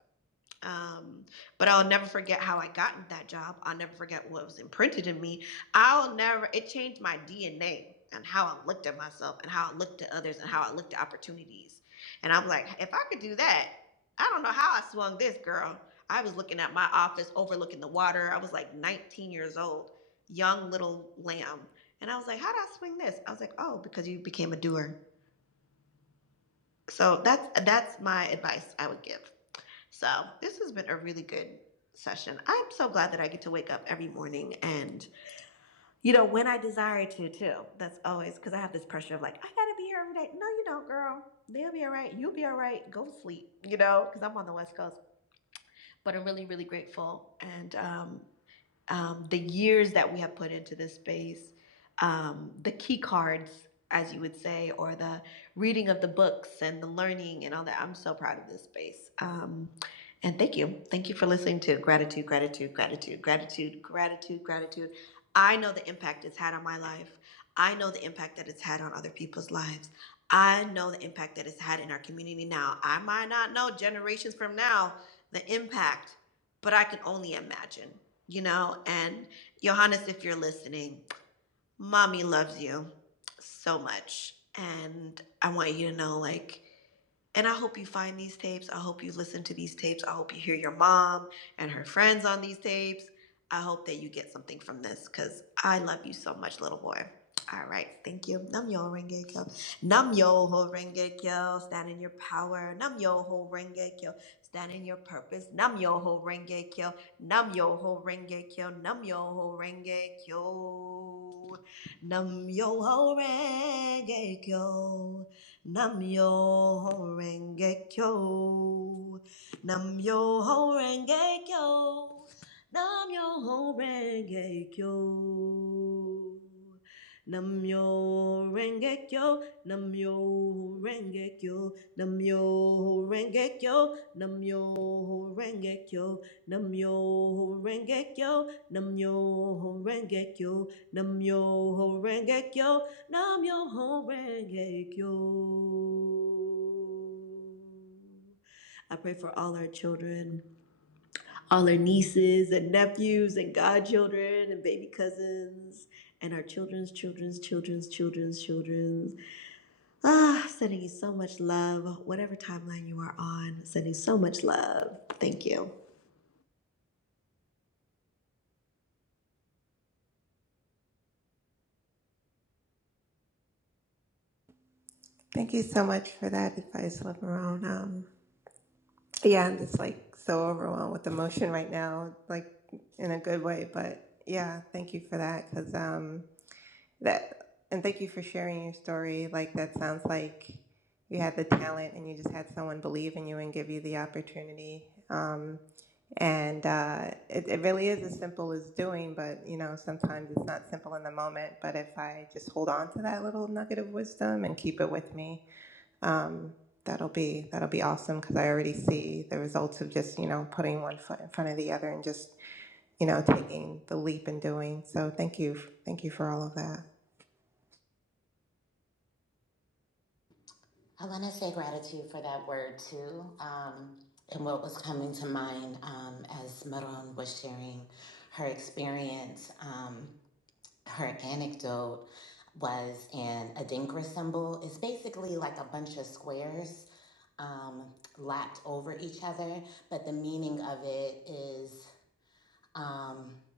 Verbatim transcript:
Um, but I'll never forget how I got that job. I'll never forget what was imprinted in me. I'll never, it changed my D N A and how I looked at myself and how I looked at others and how I looked at opportunities. And I'm like, if I could do that, I don't know how I swung this, girl. I was looking at my office, overlooking the water. I was like nineteen years old, young little lamb. And I was like, how did I swing this? I was like, oh, because you became a doer. So that's, that's my advice I would give. So this has been a really good session. I'm so glad that I get to wake up every morning and, you know, when I desire to too. That's always, because I have this pressure of like, I gotta be here every day. No, you don't, girl. They'll be all right. You'll be all right. Go to sleep, you know, because I'm on the West Coast. But I'm really, really grateful. And um, um, the years that we have put into this space, um, the key cards, as you would say, or the reading of the books and the learning and all that. I'm so proud of this space. Um, and thank you. Thank you for listening to Gratitude, Gratitude, Gratitude, Gratitude, Gratitude, Gratitude. I know the impact it's had on my life. I know the impact that it's had on other people's lives. I know the impact that it's had in our community now. I might not know generations from now the impact, but I can only imagine, you know? And Johannes, if you're listening, mommy loves you so much. And I want you to know, like, and I hope you find these tapes. I hope you listen to these tapes. I hope you hear your mom and her friends on these tapes. I hope that you get something from this because I love you so much, little boy. All right. Thank you. Nam yo renge kyo. Nam yo ho renge kyo. Stand in your power. Nam yo ho renge kyo. Stand in your purpose. Nam yo ho renge kyo. Nam yo ho renge kyo. Nam yo ho renge kyo. Nam yo ho renge kyo. Nam yo ho renge kyo. Nam yo ho renge kyo. Nam yo ho renge kyo. Nam yo renge kyo. Nam yo renge kyo. Nam yo renge kyo. Nam yo renge kyo. Nam yo renge kyo. Nam yo renge kyo. Nam yo renge kyo. Nam yo renge kyo. I pray for all our children, all our nieces and nephews and godchildren and baby cousins and our children's children's children's children's children's. Ah, sending you so much love, whatever timeline you are on, sending so much love. Thank you. Thank you so much for that advice, LeBron. Um, yeah, I'm just like so overwhelmed with emotion right now, like in a good way. But yeah, thank you for that, because um, that, and thank you for sharing your story. Like that sounds like you had the talent, and you just had someone believe in you and give you the opportunity. Um, and uh, it, it really is as simple as doing, but you know, sometimes it's not simple in the moment. But if I just hold on to that little nugget of wisdom and keep it with me, um, that'll be that'll be awesome, because I already see the results of just, you know, putting one foot in front of the other and just, you know, taking the leap and doing. So thank you, thank you for all of that. I want to say gratitude for that word too. Um, and what was coming to mind um, as Maron was sharing her experience, um, her anecdote was an Adinkra symbol. It's basically like a bunch of squares um, lapped over each other, but the meaning of it is um,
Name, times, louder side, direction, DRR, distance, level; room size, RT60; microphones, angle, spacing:
voice 1, 0.6-7.8 8.1-11.6 11.9-13.7 14.2-15.8 16.1-19.8 20.3-21.7 22.0-24.9 26.9-29.2 29.7-31.6 32.0-35.5 36.0-41.2 41.5-44.9 45.8-48.2 48.9-51.3 52.0-53.4 53.9-56.3 56.6-58.9 59.2-65.1 65.3-74.9 75.3-76.0 76.6-77.9 78.3-81.0 81.8-82.9 83.4-85.1 85.4-86.6 87.3-93.0 93.5-97.1 97.5-104.1 104.5-122.2 122.7-129.4 129.6-131.7 132.0-133.9 134.1-136.2 136.5-138.4 138.7-140.7 140.9-142.8 143.1-148.3 148.6-150.4 151.3-159.6 160.0-164.9 165.2-165.7, left 4 dB, 85° left, 14 dB, 0.8 m, -30 dB
voice 2, 175.3-178.1 179.1-182.4 182.7-184.0 184.3-186.2 186.5-187.2 187.7-190.6 191.1-194.8 195.1-195.6 196.2-206.5 206.9-216.8, right 1 dB, 10° right, 10 dB, 0.5 m, -33 dB
voice 3, 221.0-224.0 224.3-230.1 230.9-242.0 242.7-243.4, left 1 dB, 20° left, 7 dB, 1.4 m, -39 dB
16.0 x 7.2 x 7.9 m, 0.74 s
head